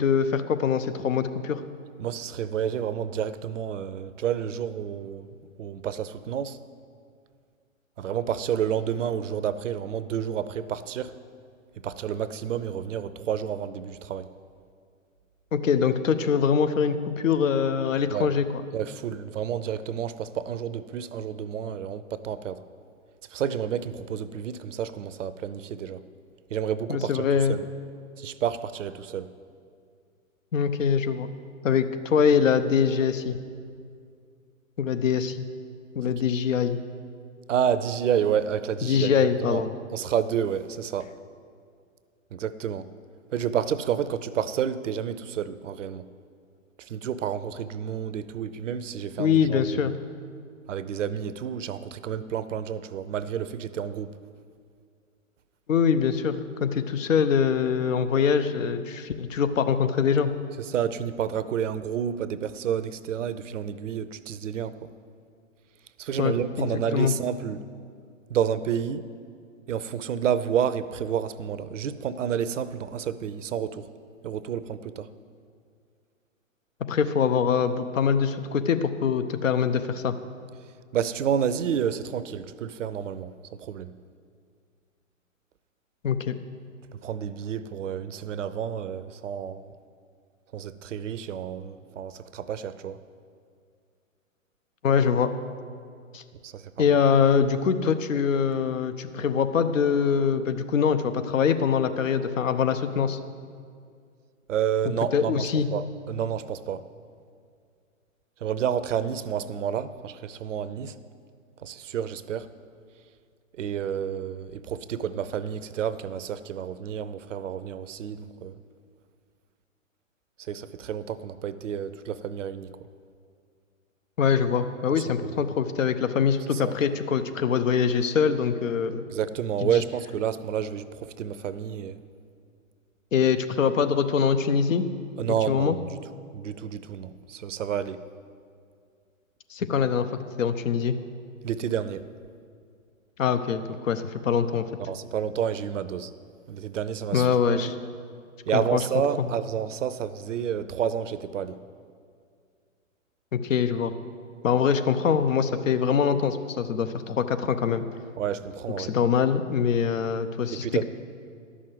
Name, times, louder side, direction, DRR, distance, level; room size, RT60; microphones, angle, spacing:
voice 1, 0.0-1.6 15.5-18.4 26.9-27.5 30.5-31.3 31.6-33.4 34.8-35.5 35.9-36.8 38.8-39.7 49.2-49.9 55.7-60.3 66.2-67.1 76.9-80.1 86.0-86.3 94.8-95.3 96.1-96.2 96.8-103.2 105.1-105.7 124.2-129.0 129.6-129.8 133.1-134.9 135.5-135.8 139.5-140.1 140.4-141.0 143.2-144.7 147.1-147.7 148.5-148.8 149.2-149.3 153.3-153.9 154.4-157.8 158.8-160.8, left 7 dB, 70° left, 10 dB, 0.9 m, -23 dB
voice 2, 2.0-6.6 8.0-11.2 11.8-14.3 18.1-18.3 18.7-22.6 23.3-26.0 26.5-27.7 28.2-29.3 36.0-36.1 37.5-39.6 39.9-41.1 42.3-42.9 43.3-46.1 46.8-49.9 50.7-54.1 60.6-64.9 66.0-67.6 68.3-69.1 69.7-73.9 74.2-75.1 80.9-84.0 86.9-89.7 90.5-93.0 96.4-97.0 104.5-106.9 108.4-111.0 111.6-112.5 113.5-118.6 120.4-122.8 124.9-125.4 126.5-126.7 129.1-132.0 135.2-136.0 136.3-138.0 141.4-142.1 144.8-146.1 146.5-147.7 148.5-151.6 158.2-158.9 160.5-160.8, right 8 dB, 65° right, 14 dB, 0.6 m, -30 dB
11.0 x 6.2 x 7.7 m, 2.2 s
figure-of-eight pair, 125°, 40 cm